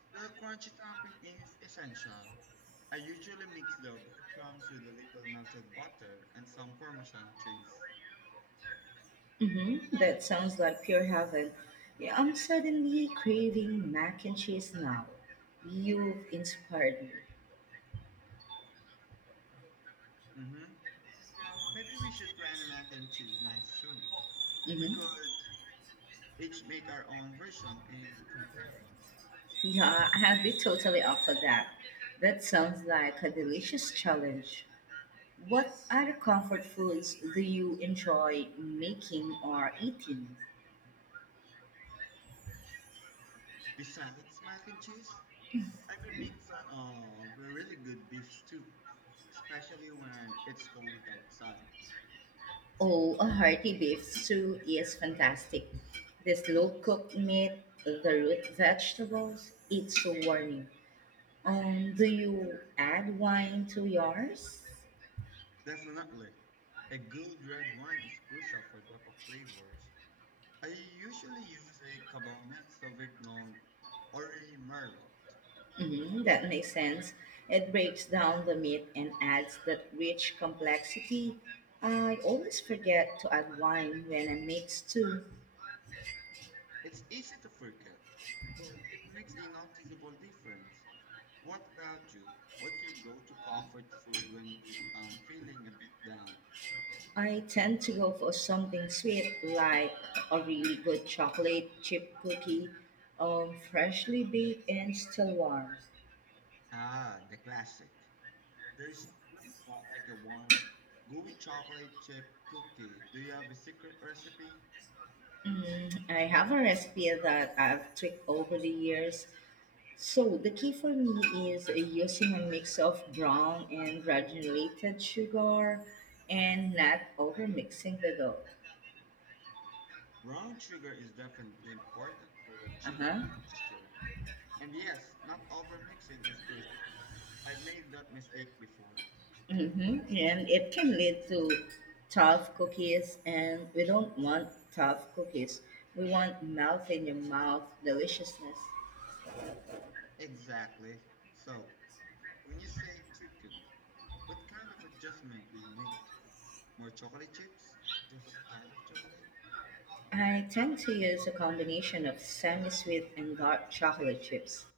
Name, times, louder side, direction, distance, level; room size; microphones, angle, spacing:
voice 1, 0.0-2.4 2.9-7.8 20.3-20.7 21.3-24.1 24.8-25.5 26.4-28.8 43.8-45.2 45.9-48.7 49.3-51.7 65.7-66.4 66.9-69.9 70.6-73.6 74.1-75.1 86.8-88.0 88.6-90.8 91.4-92.3 92.6-96.4 106.7-107.9 108.8-110.5 111.1-114.6 130.2-133.1 133.5-133.9 134.6-136.9 137.4-139.0 150.2-151.0 151.3-151.7 152.4-153.6 154.3-156.0 156.8-157.7 158.1-159.3, right 3 dB, 80° right, 0.7 m, -49 dB
voice 2, 9.4-11.5 12.0-15.1 15.6-16.9 18.5-18.6 21.4-22.7 23.1-25.4 27.6-27.8 28.3-28.7 29.5-34.6 34.9-35.0 35.4-40.3 43.6-43.7 44.5-44.6 45.5-45.7 46.1-46.3 46.5-46.6 50.3-50.5 50.9-51.2 52.4-55.6 55.9-57.5 57.9-59.4 59.7-60.6 61.4-64.4 67.6-68.0 68.3-68.6 71.1-71.4 73.9-74.1 75.8-77.0 77.5-81.3 81.8-85.2 85.6-86.2 86.7-86.8 88.2-88.5 89.4-89.5 92.6-93.0 93.4-93.6 94.1-94.3 94.7-95.1 96.6-102.7 103.2-105.8 108.6-108.7 109.9-110.1 110.5-110.7 112.5-112.7 115.4-119.2 120.0-125.8 126.3-128.4 129.6-129.8 132.0-132.1 132.8-134.1 136.2-136.9 138.3-138.4 139.0-139.1 139.5-141.6 142.1-144.5 144.8-145.6 146.0-149.8 152.2-152.3 152.8-152.9 154.3-154.4 155.8-156.0 157.9-158.0 159.5-159.7 160.1-164.6, right 4 dB, 40° right, 0.5 m, -33 dB
13.0 x 12.0 x 2.7 m
head